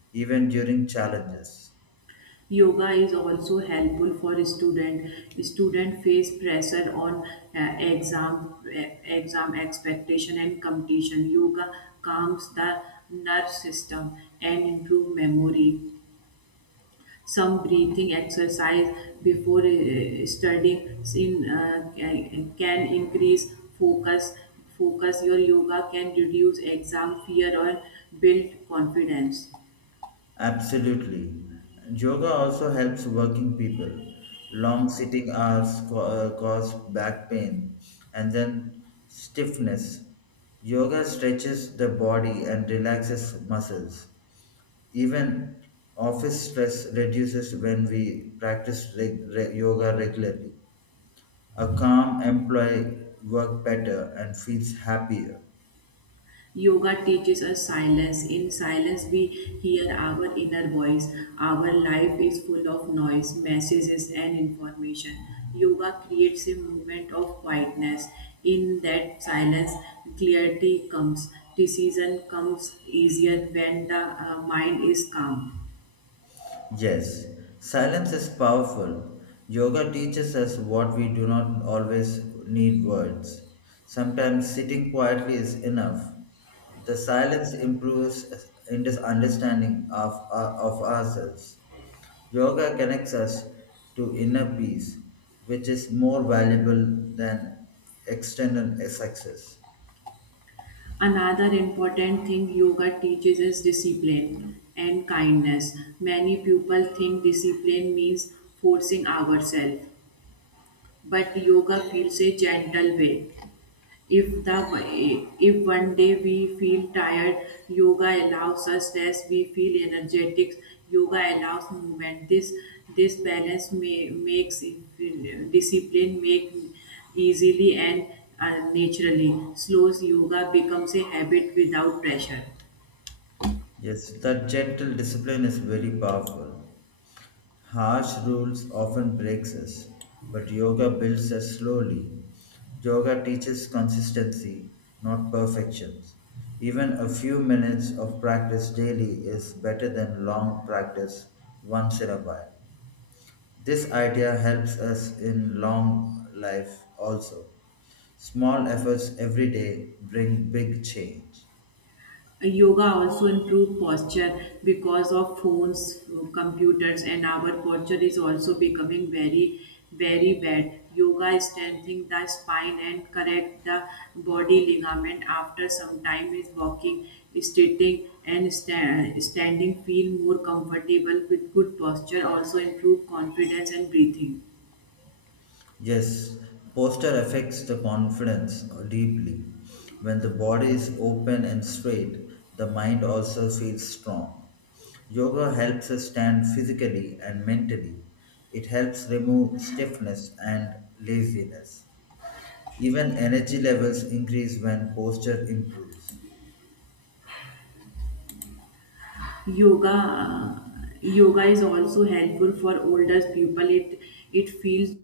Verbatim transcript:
even during challenges. Yoga is also helpful for student. Student face pressure on uh, exam, uh, exam expectation and competition. Yoga calms the nerve system and improve memory. Some breathing exercise before uh, studying in, uh, can can increase focus. Focus. Your yoga can reduce exam fear or build confidence. Absolutely. Yoga also helps working people. Long sitting hours ca- uh, cause back pain and then stiffness. Yoga stretches the body and relaxes muscles. Even office stress reduces when we practice reg- re- yoga regularly. A calm employee work better and feels happier. Yoga teaches us silence. In silence, we hear our inner voice. Our life is full of noise, messages, and information. Yoga creates a moment of quietness. In that silence, clarity comes. Decision comes easier when the uh, mind is calm. Yes, silence is powerful. Yoga teaches us what we do not always need words. Sometimes sitting quietly is enough. The silence improves in this understanding of, of ourselves. Yoga connects us to inner peace, which is more valuable than external success. Another important thing yoga teaches is discipline and kindness. Many people think discipline means forcing ourselves, but yoga feels a gentle way. If the if one day we feel tired, yoga allows us rest. We feel energetic. Yoga allows movement. This this balance may, makes it- discipline make easily and uh, naturally. Slows yoga becomes a habit without pressure. Yes, that gentle discipline is very powerful. Harsh rules often breaks us, but yoga builds us slowly. Yoga teaches consistency, not perfections. Even a few minutes of practice daily is better than long practice once in a while. This idea helps us in long life also. Small efforts every day bring big change. Yoga also improve posture because of phones, computers, and our posture is also becoming very, very bad. Yoga is strengthening the spine and correct the body ligament after some time is walking, sitting, and sta- standing. Feel more comfortable with good posture. Also improve confidence and breathing. Yes, posture affects the confidence deeply. When the body is open and straight, the mind also feels strong. Yoga helps us stand physically and mentally. It helps remove stiffness and laziness. Even energy levels increase when posture improves. Yoga uh, yoga is also helpful for older people. It it feels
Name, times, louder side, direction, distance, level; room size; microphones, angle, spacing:
voice 1, 0.1-1.7 30.4-38.7 39.1-40.1 40.6-44.1 44.9-45.7 46.0-50.5 51.6-55.4 65.1-65.6 76.5-83.5 83.9-86.3 86.9-91.5 92.0-93.6 94.0-95.1 95.5-97.7 98.1-99.5 133.8-136.7 137.2-137.3 137.7-140.0 140.3-142.3 142.8-144.7 145.0-146.1 146.6-151.3 151.6-152.5 153.7-157.5 158.2-161.4 185.8-194.5 194.8-198.0 198.5-201.8 202.7-206.1, left 5 dB, 65° left, 1.3 m, -26 dB
voice 2, 2.2-16.0 17.1-24.5 24.8-29.6 34.2-34.6 51.7-51.9 56.3-75.6 76.4-76.8 86.6-86.9 91.7-92.0 100.7-109.9 111.0-113.5 114.1-132.5 133.4-133.6 140.2-140.3 142.7-142.8 146.5-146.6 162.0-184.4 189.9-190.0 202.2-202.6 207.3-207.8 208.3-208.7 209.0-214.9, right 3 dB, 30° right, 0.4 m, -23 dB
8.4 x 5.6 x 3.7 m
omnidirectional pair, 1.5 m